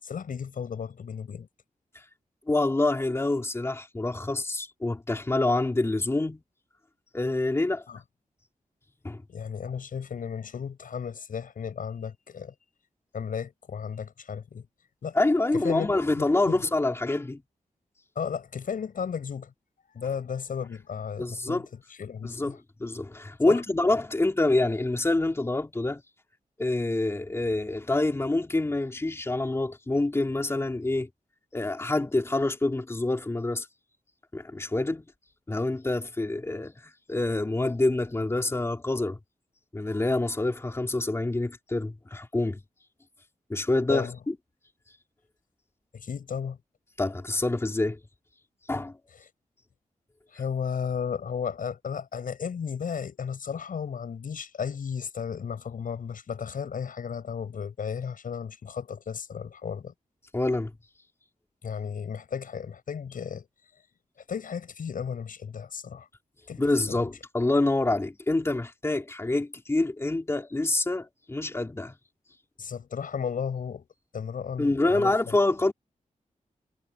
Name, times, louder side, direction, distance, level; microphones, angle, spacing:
voice 1, 0.0-1.5 7.9-8.0 9.3-12.5 13.1-14.7 15.0-15.2 15.5-16.6 18.2-19.5 19.9-21.6 22.0-22.6 23.5-23.6 43.9-44.2 45.9-46.6 50.3-59.9 61.6-63.5 64.3-66.1 66.5-67.1 72.6-73.9 74.1-75.1, left 7 dB, 85° left, 7.7 m, -34 dB
voice 2, 2.5-6.4 7.1-7.8 9.0-9.2 15.1-17.4 21.2-21.6 22.2-26.0 26.6-31.1 31.5-33.7 34.3-35.0 35.5-36.7 37.1-39.2 39.7-42.6 43.5-44.1 47.0-48.0 48.7-49.0 60.3-60.7 66.6-71.9 74.6-75.7, left 2 dB, 20° left, 3.3 m, -26 dB
wide cardioid pair, 170°, 14 cm